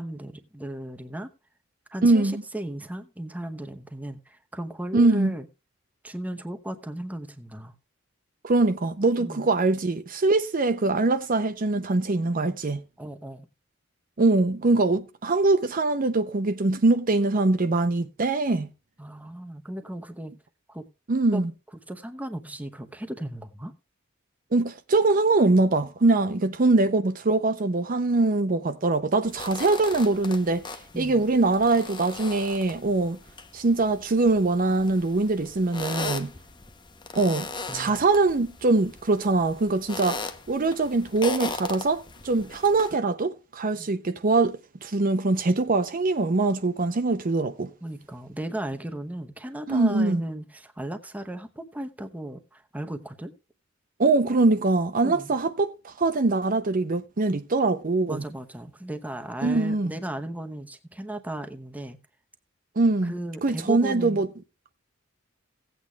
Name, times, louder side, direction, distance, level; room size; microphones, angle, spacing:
voice 1, 0.0-1.3 1.9-5.4 6.0-7.7 9.2-9.5 13.0-13.5 19.0-20.3 20.7-20.9 21.3-21.4 21.9-23.7 30.9-31.2 37.7-38.0 43.8-43.9 47.8-53.3 55.0-55.3 58.1-62.0 63.0-64.3, right 1 dB, 5° right, 0.8 m, -36 dB
voice 2, 2.0-2.4 4.9-5.3 8.4-12.8 14.2-18.7 21.1-21.5 24.5-30.7 31.0-33.2 33.5-36.3 37.2-37.5 37.7-40.2 40.5-47.7 49.7-50.2 54.0-58.2 59.4-59.9 62.8-63.1 63.4-64.3, right 3 dB, 40° right, 0.6 m, -23 dB
sound 1, 29.3-42.9, left 3 dB, 20° left, 0.8 m, -38 dB
17.5 x 8.4 x 2.3 m
head